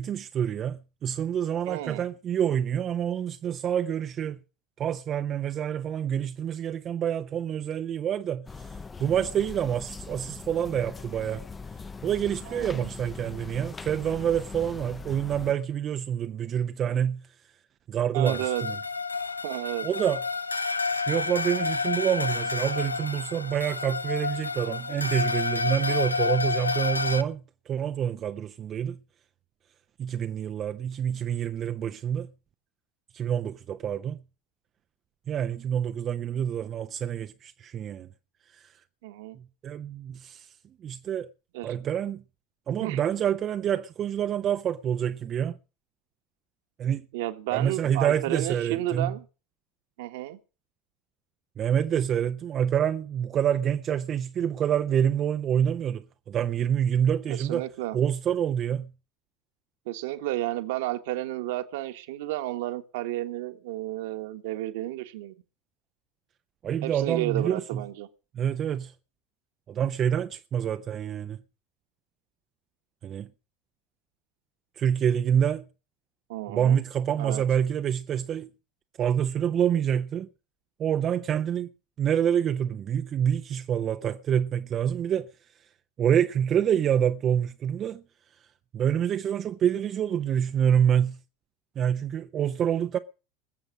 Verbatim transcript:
şutörü ya. Isındığı zaman hmm. hakikaten iyi oynuyor ama onun dışında sağ görüşü, pas verme vesaire falan geliştirmesi gereken bayağı tonla özelliği var da bu maçta iyiydi ama asist, asist falan da yaptı bayağı. O da geliştiriyor ya maçtan kendini ya. Fred VanVleet falan var. Oyundan belki biliyorsundur. Bücür bir tane gardı evet, var evet. evet. O da playoff'larda henüz ritim bulamadı mesela. O da ritim bulsa bayağı katkı verebilecekti adam. En tecrübelilerinden biri o. Toronto şampiyon olduğu zaman Toronto'nun kadrosundaydı. iki binli yıllarda. iki bin yirmilerin başında. iki bin on dokuzda pardon. Yani iki bin on dokuzdan günümüzde de zaten altı sene geçmiş. Düşün yani. Hı hı. Ya, işte evet. Alperen ama bence Alperen diğer Türk oyunculardan daha farklı olacak gibi ya. Yani ya ben, ben mesela Hidayet'i de seyrettim. Şimdiden... Hı hı. Mehmet'i de seyrettim. Alperen bu kadar genç yaşta hiçbiri bu kadar verimli oyun oynamıyordu. Adam yirmi yirmi dört yaşında All-Star oldu ya. Kesinlikle yani ben Alperen'in zaten şimdiden onların kariyerini e, devirdiğini düşünüyorum. Ayıp bir adam biliyorsun. Bence. Evet evet. Adam şeyden çıkma zaten yani. Hani Türkiye Ligi'nde Banvit kapanmasa evet. belki de Beşiktaş'ta fazla süre bulamayacaktı. Oradan kendini nerelere götürdüm. Büyük büyük iş vallahi takdir etmek lazım. Bir de oraya kültüre de iyi adapte olmuş durumda. Önümüzdeki sezon çok belirleyici olur diye düşünüyorum ben. Yani çünkü All-Star olduktan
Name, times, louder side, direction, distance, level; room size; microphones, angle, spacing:
voice 1, 0.0-4.4 4.8-11.4 12.0-17.2 17.9-18.7 19.8-20.2 21.0-29.0 30.0-32.3 33.1-34.2 35.3-38.1 38.5-38.7 39.6-40.5 40.8-41.3 41.6-42.2 42.7-45.5 46.8-47.1 47.5-49.1 51.6-57.7 57.9-58.9 66.6-67.8 68.3-68.9 69.7-71.4 73.0-73.3 74.8-75.6 76.5-78.5 79.0-80.3 80.8-81.7 82.0-85.3 86.0-88.0 88.7-91.2 91.8-93.0, right 9 dB, 35° right, 0.7 m, -27 dB
voice 2, 1.7-2.0 12.5-12.9 18.1-18.6 19.4-19.9 39.0-39.4 41.5-41.7 42.8-43.0 47.1-49.2 50.0-50.4 57.3-58.0 59.8-65.3 66.8-68.1 76.3-76.8 77.2-77.4, right 15 dB, 60° right, 1.5 m, -32 dB
sound 1, 8.5-15.5, left 4 dB, 20° left, 0.9 m, -41 dB
sound 2, 18.3-27.2, left 4 dB, 85° left, 0.7 m, -29 dB
20.5 x 7.9 x 6.2 m
figure-of-eight pair, 75°, 0 cm